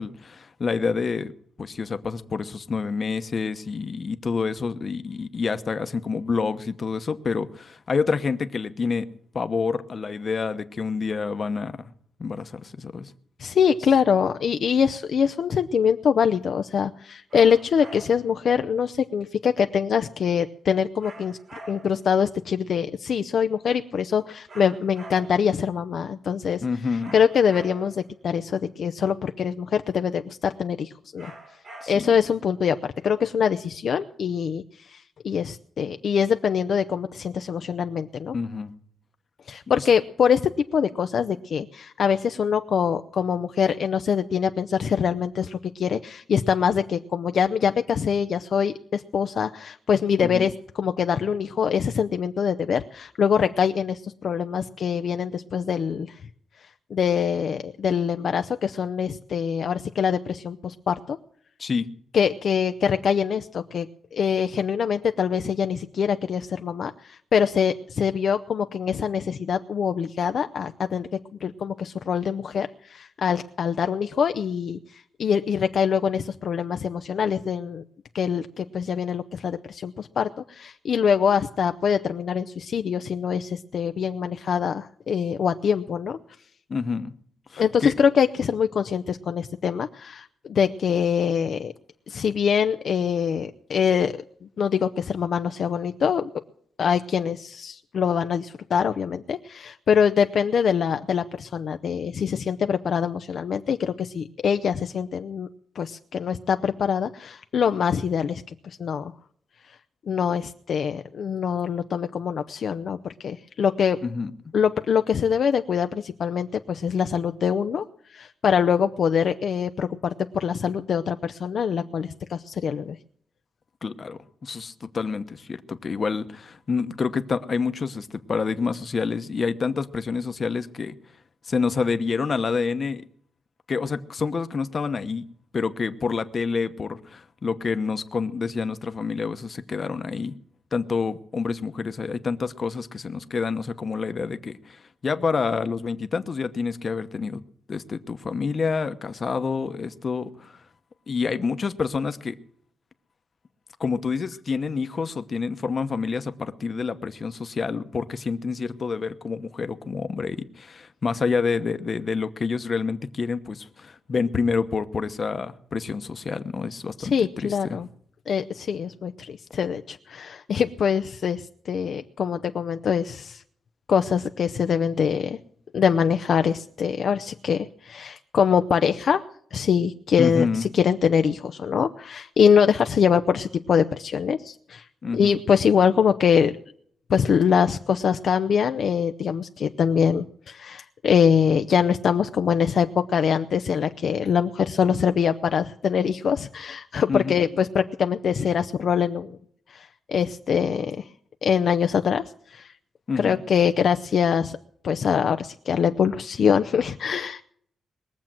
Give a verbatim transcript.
l- la idea de, pues sí, o sea, pasas por esos nueve meses y, y todo eso, y, y hasta hacen como blogs y todo eso, pero hay otra gente que le tiene pavor a la idea de que un día van a embarazarse, ¿sabes? Sí, claro, y, y es, y es un sentimiento válido, o sea, el hecho de que seas mujer no significa que tengas que tener como que ins- incrustado este chip de, sí, soy mujer y por eso me, me encantaría ser mamá. Entonces, Ujú. creo que deberíamos de quitar eso de que solo porque eres mujer te debe de gustar tener hijos, ¿no? Eso Sí. es un punto y aparte, creo que es una decisión y, y, este, y es dependiendo de cómo te sientes emocionalmente, ¿no? Ujú. Pues, Porque por este tipo de cosas, de que a veces uno co- como mujer eh, no se detiene a pensar si realmente es lo que quiere y está más de que como ya, me- ya me casé, ya soy esposa, pues mi deber ujú. es como que darle un hijo, ese sentimiento de deber luego recae en estos problemas que vienen después del, de- del embarazo, que son este, ahora sí que la depresión postparto Sí. que, que, que recae en esto, que eh, genuinamente tal vez ella ni siquiera quería ser mamá, pero se, se vio como que en esa necesidad u obligada a, a tener que cumplir como que su rol de mujer al, al dar un hijo y, y, y recae luego en estos problemas emocionales, de, que, el, que pues ya viene lo que es la depresión postparto y luego hasta puede terminar en suicidio si no es este, bien manejada eh, o a tiempo, ¿no? Ujú. Entonces creo Que, que hay que ser muy conscientes con este tema de que si bien eh, eh, no digo que ser mamá no sea bonito, hay quienes lo van a disfrutar, obviamente, pero depende de la, de la persona, de si se siente preparada emocionalmente y creo que si ella se siente mm, pues que no está preparada, lo más ideal es que pues no, no, este, no lo tome como una opción, ¿no? Porque lo que, ujú. lo, lo que se debe de cuidar principalmente, pues, es la salud de uno para luego poder eh, preocuparte por la salud de otra persona, en la cual este caso sería el bebé. Claro, eso es totalmente cierto, que igual mm, creo que ta- hay muchos este, paradigmas sociales y hay tantas presiones sociales que se nos adherieron al A D N, que, o sea, son cosas que no estaban ahí, pero que por la tele, por lo que nos con- decía nuestra familia, o eso se quedaron ahí. Tanto hombres y mujeres, hay, hay tantas cosas que se nos quedan, o sea, como la idea de que ya para los veintitantos ya tienes que haber tenido este, tu familia, casado, esto, y hay muchas personas que como tú dices, tienen hijos o tienen, forman familias a partir de la presión social porque sienten cierto deber como mujer o como hombre y más allá de, de- de- de lo que ellos realmente quieren, pues ven primero por, por esa presión social, ¿no? Es bastante Sí, triste. claro. Eh, sí, es muy triste, de hecho. Y pues, este, como te comento, es cosas que se deben de, de manejar, este, ahora sí que como pareja, si quieren, Ujú, si quieren tener hijos o no, y no dejarse llevar por ese tipo de presiones. Y ujú, pues igual como que pues las cosas cambian, eh, digamos que también eh, ya no estamos como en esa época de antes en la que la mujer solo servía para tener hijos, ujú. porque pues prácticamente ese era su rol en un, este, en años atrás. Ujú. Creo que gracias pues a- ahora sí que a la evolución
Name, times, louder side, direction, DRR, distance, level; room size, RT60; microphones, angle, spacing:
voice 1, 0.0-1.3 1.6-9.1 9.3-11.8 12.2-13.1 26.6-27.2 31.8-32.2 38.3-38.7 39.7-39.8 50.2-50.5 61.6-61.9 86.7-87.1 87.5-87.9 114.0-114.3 123.8-130.9 131.5-133.0 133.7-135.2 135.5-140.4 140.7-147.4 147.7-150.6 151.1-152.3 153.8-167.8 180.2-180.7 185.0-185.4 197.1-197.3 203.1-203.4, left 5 dB, 40° left, 10 dB, 1.0 m, -28 dB
voice 2, 13.4-21.4 21.7-26.6 27.1-31.3 31.9-34.6 34.9-35.0 35.2-38.3 39.5-56.1 56.9-61.2 62.1-63.9 64.1-71.1 71.4-74.8 75.2-77.8 78.1-86.2 87.6-91.7 92.1-94.1 94.6-96.3 96.8-105.5 105.8-109.1 110.1-114.0 114.5-117.8 118.1-123.0 167.0-167.9 168.3-173.4 173.9-175.4 175.7-179.2 179.5-184.8 185.1-186.5 187.1-199.4 199.7-201.0 201.4-202.2 202.5-202.7 203.2-204.6 204.8-207.4, left 7 dB, 60° left, 7 dB, 0.6 m, -24 dB
sound 1, 17.3-18.3 21.0-22.1 24.5-25.5 27.0-28.1 31.2-32.3, right 2 dB, 50° right, 3.7 m, -44 dB
21.0 x 7.4 x 7.5 m, 0.63 s
cardioid pair, 115°, 0 cm